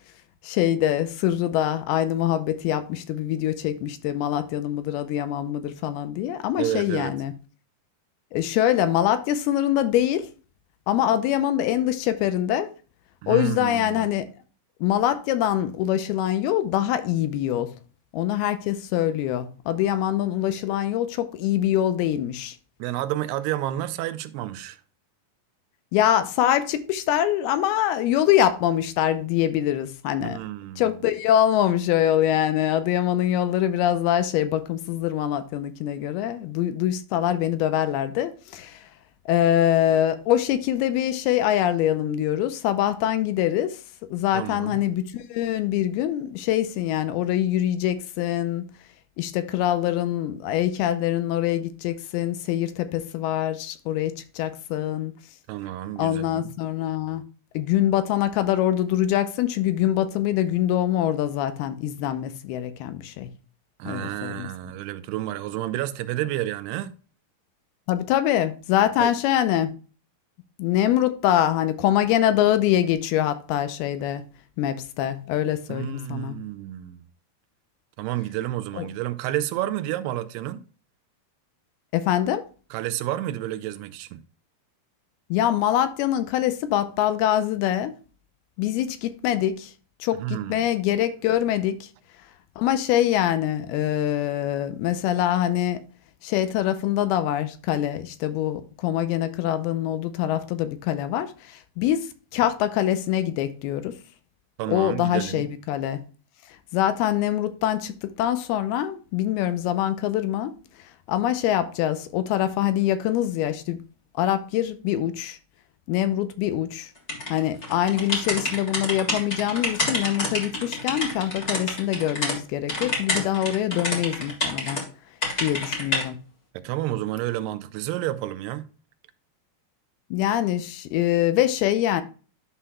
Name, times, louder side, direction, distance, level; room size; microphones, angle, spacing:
voice 1, 0.4-7.3 8.3-10.3 10.9-12.7 13.3-14.3 14.8-17.7 18.1-22.6 25.9-30.4 30.8-38.9 39.3-43.8 44.1-48.6 49.2-55.1 56.0-57.2 57.5-63.3 63.8-64.5 67.9-69.7 70.6-74.2 74.6-76.4 78.8-78.9 81.9-82.4 85.3-87.9 88.6-89.7 90.0-91.9 92.6-95.8 96.2-102.1 102.3-104.0 104.7-106.0 106.7-110.5 111.1-113.8 114.2-115.4 115.9-116.9 117.3-124.8 125.4-126.2 130.1-132.0, left 12 dB, 85° left, 2.5 m, -24 dB
voice 2, 6.6-7.1 13.2-14.1 22.8-24.8 30.2-30.9 44.3-44.8 55.5-56.5 63.8-66.9 69.0-69.1 75.7-77.1 78.0-80.7 82.7-84.2 90.1-90.6 104.6-105.5 126.5-128.7, right 14 dB, 85° right, 2.6 m, -30 dB
sound 1, 117.1-122.4 122.7-124.8 125.2-126.0, left 2 dB, 40° left, 0.9 m, -28 dB
11.0 x 5.7 x 2.2 m
omnidirectional pair, 4.6 m